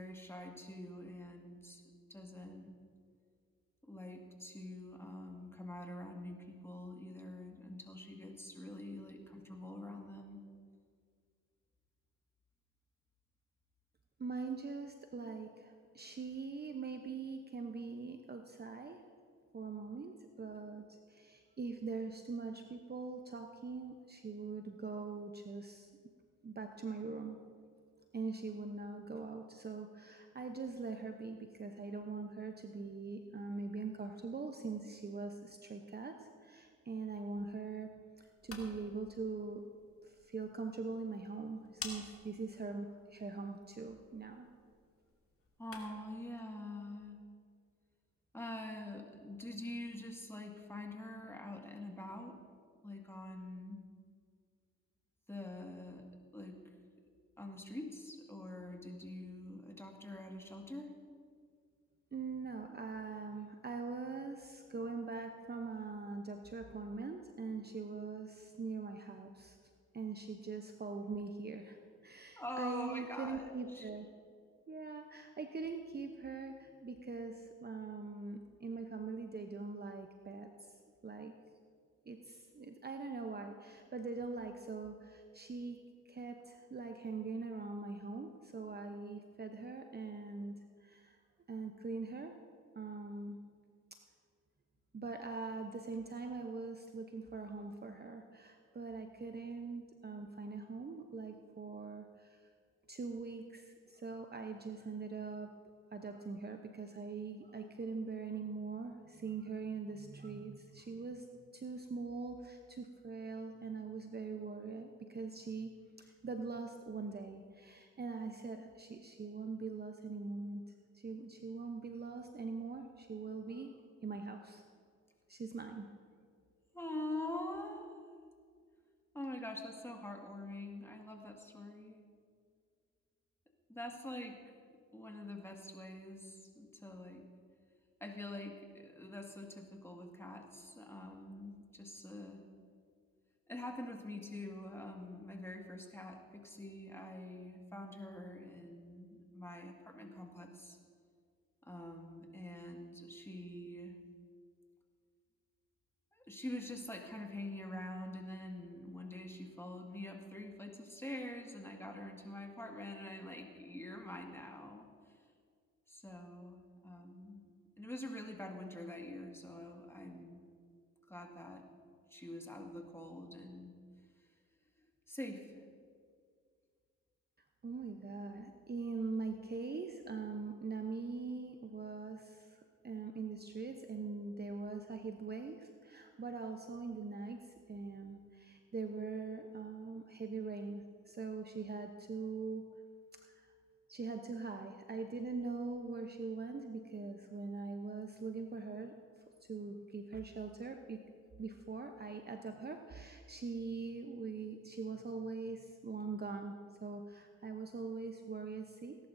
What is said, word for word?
very shy too and doesn't like to um, come out around new people either until she gets really like comfortable around them. Mine just like she maybe can be outside for a moment, but if there's too much people talking, she would go just back to my room and she would not go out. So I just let her be because I don't want her to be uh, maybe uncomfortable since she was a stray cat, and I want her to be able to feel comfortable in my home since this is her her home too now. Oh, yeah. Uh, did you just like find her out and about, like on the like on the streets, or did you adopt her at a shelter? No, um, I was going back from a doctor appointment and she was near my house and she just followed me here. Oh my I couldn't keep gosh. her. Yeah, I couldn't keep her because um, in my family they don't like pets. Like it's, it's I don't know why, but they don't like. So she kept like hanging around my home. So I fed her and and cleaned her. Um, but at the same time, I was looking for a home for her, but I couldn't um, find a home like for two weeks. So I just ended up adopting her because I I couldn't bear anymore seeing her in the streets. She was too small, too frail, and I was very worried because she got lost one day. And I said she she won't be lost any moment. She she won't be lost anymore. She will be in my house. She's mine. Aww. Oh my gosh, that's so heartwarming. I love that story. That's like one of the best ways to like. I feel like that's so typical with cats. Um, just uh, it happened with me too. Um, my very first cat, Pixie, I found her in my apartment complex, um, and she she was just like kind of hanging around, and then one day she followed me up three flights of stairs and I got her into my apartment and I'm like, you're mine now. So um and it was a really bad winter that year, so I'm glad that she was out of the cold and safe. Oh my god. In my case, um, Nami was um, in the streets and there was a heat wave, but also in the nights um, there were um, heavy rain, so she had to she had to hide. I didn't know where she went because when I was looking for her f- to give her shelter be- before I adopt her, she we she was always long gone. So I was always worried sick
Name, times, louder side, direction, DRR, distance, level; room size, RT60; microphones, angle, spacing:
voice 1, 0.0-1.8 2.1-2.7 3.8-10.4 45.6-47.2 48.3-52.4 52.8-53.8 55.3-56.1 56.3-56.6 57.4-60.9 72.4-73.9 126.7-128.0 129.1-132.1 133.7-134.4 134.9-137.2 138.0-142.4 143.5-150.8 151.6-154.0 156.1-165.2 165.9-167.4 167.8-170.4 171.1-171.6 172.1-173.7 175.1-175.5, left 1 dB, 5° left, 2 dB, 1.9 m, -46 dB
voice 2, 14.2-19.0 19.5-25.9 26.4-27.4 28.1-37.9 38.2-39.6 40.0-44.5 62.1-69.6 69.9-74.1 74.7-80.7 81.0-81.3 82.1-85.8 86.1-90.5 90.8-91.2 91.5-92.3 92.8-93.4 94.9-102.4 102.9-105.5 105.9-111.3 111.5-115.7 116.0-120.6 120.9-124.6 125.3-125.9 177.6-192.6 193.3-193.5 193.9-198.9 199.5-201.0 201.4-206.5 206.8-209.0, right 4 dB, 30° right, 5 dB, 0.8 m, -43 dB
sound 1, 38.2-46.1, left 4 dB, 45° left, 2.3 m, -53 dB
18.0 x 11.5 x 2.7 m, 2.1 s
supercardioid pair, 55°, 32 cm